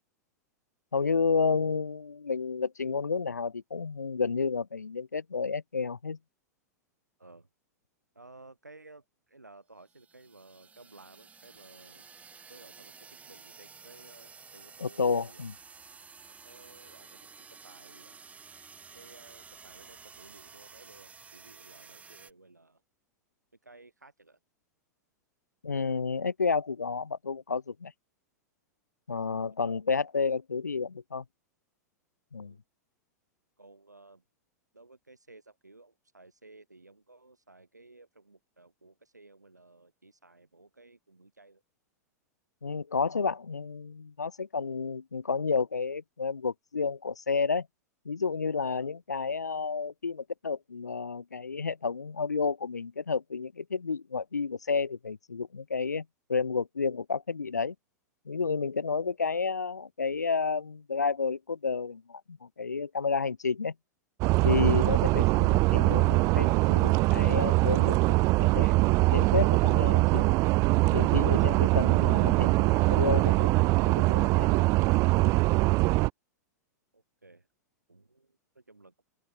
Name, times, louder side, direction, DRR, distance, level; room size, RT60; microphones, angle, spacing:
voice 1, 0.9-6.2 14.8-15.5 25.6-27.9 29.1-31.2 32.3-32.5 42.6-47.7 48.0-57.7 58.3-63.7 64.4-68.8 69.1-70.3 70.9-73.5 73.9-74.5, left 5 dB, 75° left, 1.1 m, -31 dB
voice 2, 8.1-12.1 12.5-15.5 16.3-18.2 18.9-22.8 23.6-24.4 29.6-29.8 32.4-32.6 33.6-34.2 34.7-41.6 48.7-48.9 59.2-59.4 76.9-77.5 77.9-79.0, right 2 dB, 85° right, 4.2 m, -56 dB
sound 1, 9.9-22.3, right 5 dB, 15° right, 7.9 m, -52 dB
sound 2, 64.2-76.1, right 23 dB, 35° right, 0.5 m, -23 dB
open air
figure-of-eight pair, 95°, 9 cm